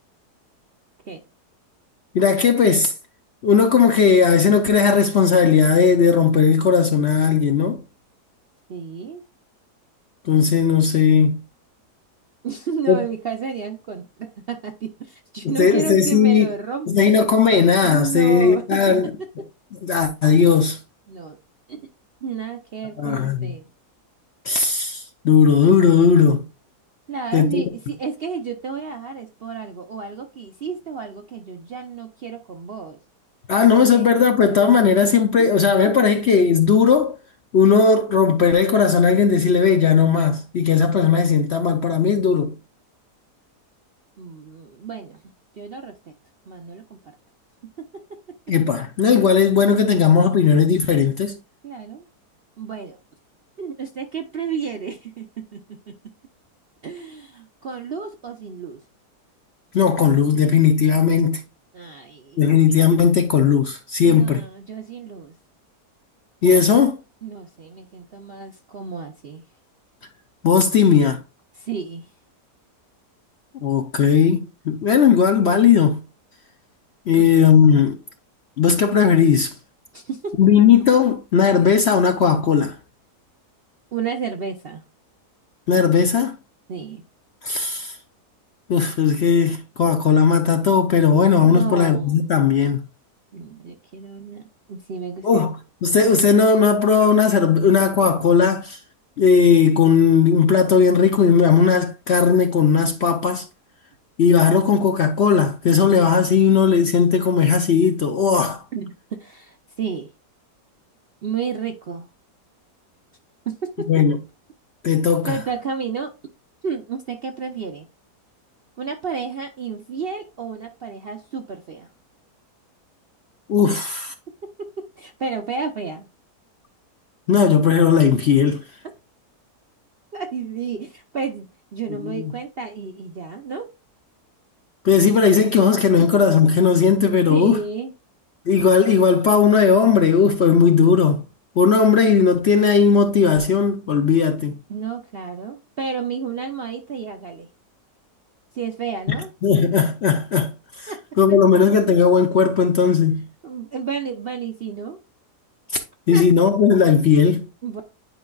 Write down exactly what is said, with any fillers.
¿Qué? Mira que pues uno como que a veces no quiere esa responsabilidad de, de romper el corazón a alguien, ¿no? Sí. Entonces, no sé. No, en mi casa sería en contra. Yo no Usted, quiero usted que me lo sí, usted ahí rompan. no come nada, usted, No. ah, ah, adiós. No. Nada que ver con Ah, usted. duro, duro, duro. Claro, sí, sí, es que si yo te voy a dejar es por algo, o algo que hiciste, o algo que yo ya no quiero con vos. Ah, no, eso es Eh, verdad, pero de todas maneras siempre, o sea, a mí me parece que es duro uno romper el corazón a alguien, decirle, ve, ya no más, y que esa persona se sienta mal, para mí es duro. mm, bueno, yo lo respeto, más no lo comparto. Epa, no, igual es bueno que tengamos opiniones diferentes. Claro. Bueno, ¿usted qué prefiere? ¿Con luz o sin luz? No, con luz, definitivamente, Ay, definitivamente con luz, siempre. no, yo sin luz. ¿Y eso? No sé, me siento más como así. Vos tímida. Sí. Ok, bueno, igual, válido. Eh, mm, ¿vos qué preferís? ¿Un vinito, una cerveza o una Coca-Cola? Una cerveza. ¿Una cerveza? Sí. Uf, es que Coca-Cola mata todo, pero bueno, vámonos por la cerveza No. también. Yo quiero una. Sí, me gusta. Oh, usted, usted no, no ha probado una, cerve- una Coca-Cola eh, con un plato bien rico y me da una carne con unas papas y bajarlo con Coca-Cola, que eso le baja así y uno le siente como es acidito. Oh, Sí, muy rico. bueno, te Me toca. toca a mí, ¿no? ¿Usted qué prefiere? ¿Una pareja infiel o una pareja súper fea? Uf, Pero fea, fea. no, yo prefiero la infiel. Ay, sí. Pues yo no me doy cuenta y, y ya, ¿no? Pues sí, pero dicen que ojos que no hay corazón que no siente, pero uf, Sí. igual, igual para uno de hombre, uf, pues muy duro. Un hombre y no tiene ahí motivación, olvídate. No, claro. Pero mijo, una almohadita y hágale. Si es fea, ¿no? Por lo menos que tenga buen cuerpo entonces. Bueno, bueno, y si no. Y si no, pues la infiel.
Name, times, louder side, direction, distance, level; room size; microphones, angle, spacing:
voice 1, 2.1-2.9 3.4-7.8 10.2-11.4 12.9-13.0 15.4-16.5 16.9-19.1 19.8-20.8 23.0-23.5 24.5-26.4 27.3-27.6 33.5-37.1 37.5-42.5 48.5-51.4 59.7-61.4 62.4-64.4 66.4-67.0 70.4-71.2 73.6-76.0 77.1-78.0 78.6-79.5 80.4-82.7 85.7-86.4 87.4-88.0 88.7-92.8 95.2-95.5 95.8-98.8 99.2-103.4 104.2-108.6 113.9-114.2 114.8-115.4 123.5-124.1 127.3-128.6 131.9-132.3 134.8-137.6 138.5-141.2 141.6-144.6 149.1-149.2 149.4-150.5 150.8-150.9 151.2-153.2 156.1-157.5, left 6 dB, 60° left, 0.7 m, -16 dB
voice 2, 8.7-9.2 12.4-17.3 17.8-18.9 20.3-20.6 21.1-21.4 21.7-21.9 22.2-23.6 27.1-33.0 33.9-34.0 35.4-35.5 35.8-36.0 44.2-45.2 45.6-46.1 46.5-47.0 47.8-48.2 50.0-50.1 51.6-52.0 52.6-53.0 53.6-56.0 56.8-58.8 61.7-62.4 64.0-65.3 67.2-69.4 71.5-72.1 77.2-77.4 79.9-80.4 83.9-84.8 86.7-87.0 91.4-92.3 93.3-95.5 108.7-110.1 111.2-112.1 113.5-113.9 115.2-116.1 116.6-117.9 118.8-121.9 123.7-123.9 124.4-126.1 130.1-133.7 136.0-136.1 137.3-137.9 144.7-147.5 148.5-149.6 150.9-151.0 151.3-151.4 153.4-155.0 156.1-156.2 157.6-157.8, right 6 dB, 60° right, 0.6 m, -31 dB
10.0 x 5.1 x 2.3 m
omnidirectional pair, 1.7 m